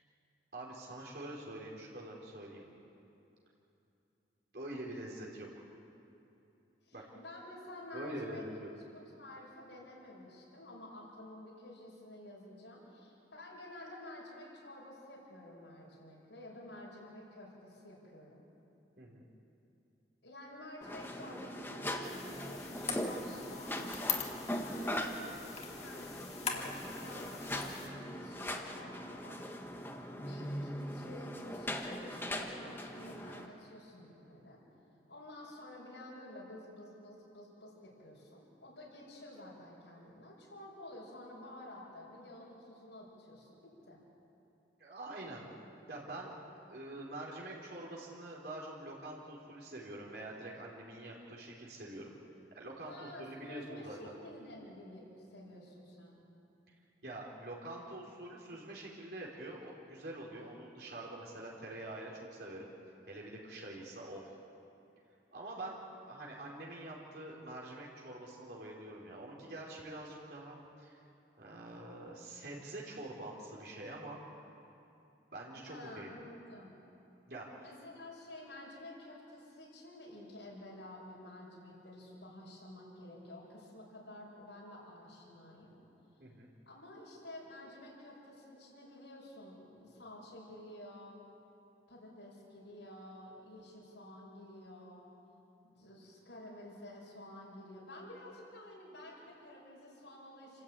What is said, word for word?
Abi sana şöyle söyleyeyim, şu kadarını söyleyeyim. Böyle bir lezzet yok. Bak, Ben mesela böyle bir lezzet mercimeği yok. hiç bu tarifi denememiştim ama aklımın bir köşesine yazacağım. Ben genelde mercimek çorbası yapıyorum mercimekle ya da mercimek köftesi yapıyorum. Hı hı. Yani mercimek çorbası karışık mercimek, mercimek, mercimek karışık. Bir iki litre suyu mercimeği kaynatıyorsun böyle. Ondan sonra blenderla bız bız bız bız bız yapıyorsun. O da geçiyor zaten kendinden. Çorba oluyor. Sonra baharatlarını, yağını, tuzunu atıyorsun. Bitti. Aynen. Ya ben e, mercimek çorbasını daha çok lokanta usulü seviyorum veya direkt annemin yaptığı şekil seviyorum. Ya, lokanta Ha, usulünü biliyorsun süzme zaten. şeklinde mi bili seviyorsun sen? Ya lokanta usulü süzme şekilde yapıyor. O güzel oluyor. Onu dışarıda mesela tereyağıyla çok severim. Hele bir de kış ayıysa of. Ama ben hani annemin yaptığı mercimek çorbasına da bayılıyorum ya. Onunki gerçi birazcık daha eee, sebze çorbamsı bir şey ama bence çok Ha, okey. anladım. Ya Mesela şey mercimek köftesi için de ilk evvela bir mercimekleri suda haşlamak gerekiyor. O kısma kadar ben de aşinayım. hı hı, Ama işte mercimek köftesinin içine biliyorsun salça giriyor, patates giriyor, yeşil soğan giriyor, düz karamelize soğan giriyor. Ben birazcık da hani belki de karamelize soğan olayı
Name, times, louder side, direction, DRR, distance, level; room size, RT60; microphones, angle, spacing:
voice 1, 0.5-2.7 4.5-5.6 6.9-7.0 7.9-8.7 19.0-19.2 44.8-45.5 45.9-46.4 46.7-52.1 52.5-54.1 57.0-62.7 63.1-64.3 65.3-65.8 66.1-71.0 71.4-74.2 75.3-76.1 77.3-77.5 86.2-86.5, right 1 dB, 60° right, -4 dB, 3.6 m, -45 dB
voice 2, 6.8-8.4 8.9-18.4 20.2-23.9 24.4-29.5 30.1-34.6 35.1-44.0 52.8-56.1 75.5-76.7 77.6-85.7 86.7-91.2 91.9-95.1 95.8-100.6, left 1 dB, 90° left, -5 dB, 6.2 m, -51 dB
sound 1, 20.8-33.5, left 1 dB, 10° left, 1.3 m, -40 dB
sound 2, 22.0-27.9, left 6 dB, 35° left, 2.0 m, -42 dB
28.5 x 14.0 x 8.9 m, 2.9 s
head